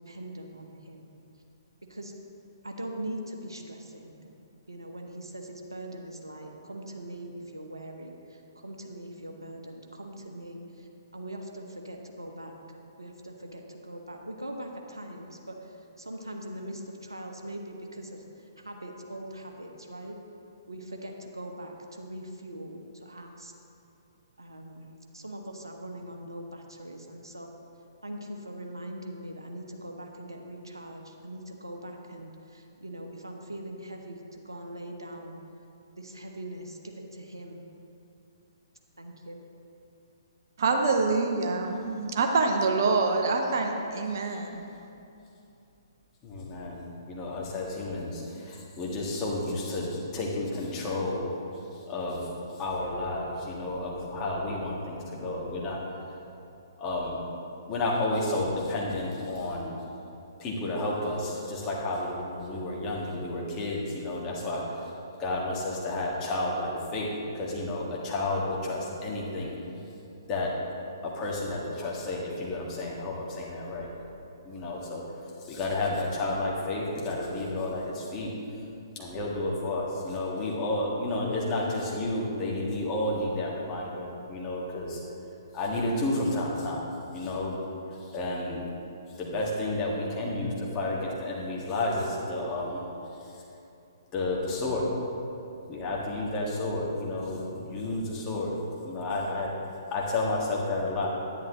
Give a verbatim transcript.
dependent on him, because I don't need to be stressing. You know, when he says his burden is light, come to me if you're weary, come to me if you're burdened, come to me. And we often forget to go back. We often forget to go back. We go back at times, but sometimes in the midst of trials, maybe because of habits, old habits, right? We forget to go back, to refuel, to ask. Um, some of us are running on low batteries, and so thank you for reminding me that I need to go back and get recharged. I need to go back and, you know, if I'm feeling heavy, to go and lay down this heaviness, give it to him. Thank you. Hallelujah. I thank the Lord. I thank, amen. Amen. You know, us as humans, we're just so used to taking control of our lives, you know, of how we want things to go. We're not, um, we're not always so dependent on people to help us, just like how we, we were young and we were kids, you know. That's why God wants us to have childlike faith, because, you know, a child will trust anything that a person that would trust say, if you know what I'm saying. I hope I'm saying that right. You know, so we gotta have that childlike faith. We gotta leave it all at his feet, and he'll do it for us. You know, we all, you know, it's not just you, they, we all need that reminder, you know, because I need it too from time to time, you know, and the best thing that we can use to fight against the enemy's lies is the, um, the, the sword. We have to use that sword, you know, use the sword. You know, I, I, I tell myself that a lot.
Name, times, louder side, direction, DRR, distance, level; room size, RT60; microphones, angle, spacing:
voice 1, 0.1-1.1 1.9-2.1 2.6-4.2 4.7-10.9 11.1-18.2 18.6-20.2 20.7-23.5 24.4-24.9 25.1-27.5 28.0-35.4 36.0-37.6 39.0-39.4, right 1 dB, 85° right, 2 dB, 1.0 m, -41 dB
voice 2, 40.6-44.6, right 3 dB, 50° right, 3 dB, 0.8 m, -26 dB
voice 3, 46.2-49.9 50.1-51.3 51.9-52.3 52.6-55.8 56.8-57.2 57.7-59.8 60.4-64.6 65.2-67.1 67.3-69.6 70.3-70.5 71.1-73.9 74.4-75.0 75.4-78.3 79.0-85.0 85.5-87.6 88.1-88.7 89.2-92.8 94.1-94.9 95.7-98.6 98.8-99.5 99.9-101.1, left 2 dB, 20° left, -4 dB, 1.7 m, -31 dB
10.5 x 10.0 x 3.1 m, 2.8 s
figure-of-eight pair, 125°, 2 cm